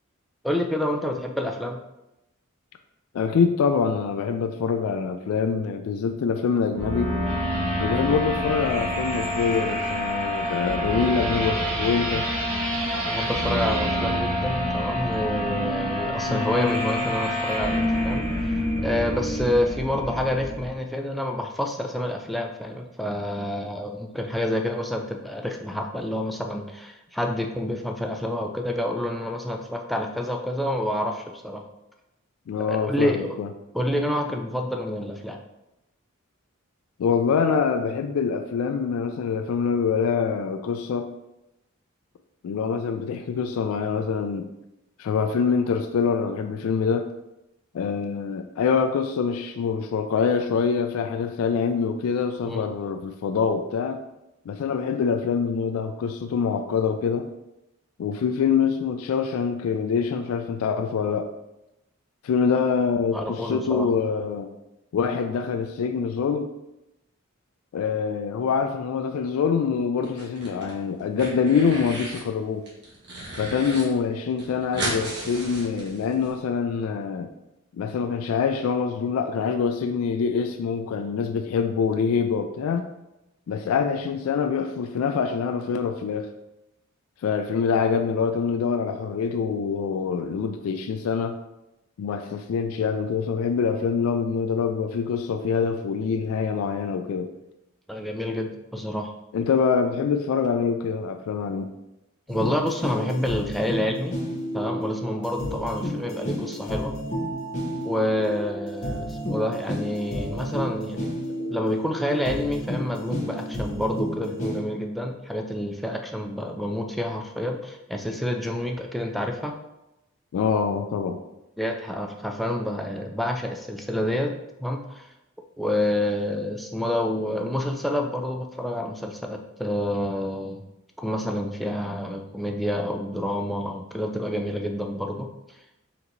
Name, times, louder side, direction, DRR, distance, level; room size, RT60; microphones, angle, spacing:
voice 1, 0.4-1.8 13.1-31.6 32.7-33.3 33.7-35.4 52.5-52.7 63.1-63.9 97.9-99.1 102.3-104.2 104.5-106.9 107.9-111.1 111.5-119.5 121.6-124.3 124.6-125.1 125.6-130.6 131.0-135.3, left 1 dB, ahead, 2 dB, 0.3 m, -28 dB
voice 2, 3.1-7.1 7.8-12.3 32.5-33.5 37.0-41.1 42.4-44.5 45.0-47.1 47.7-54.0 54.5-57.2 58.0-61.3 62.2-64.5 64.9-66.5 67.7-72.7 73.4-77.3 77.7-82.9 83.5-86.3 87.2-91.4 92.0-97.3 99.3-101.7 120.3-121.2, left 6 dB, 85° left, 7 dB, 0.3 m, -25 dB
sound 1, 6.7-20.7, equal, 85° right, 1.3 m, -27 dB
sound 2, 70.0-70.7 71.0-72.3 72.6-73.8 74.1-74.2 74.4-76.3, right 1 dB, 55° right, 1.3 m, -34 dB
sound 3, 102.3-114.6, equal, 35° left, 0.9 m, -31 dB
4.4 x 3.9 x 2.6 m, 0.92 s
head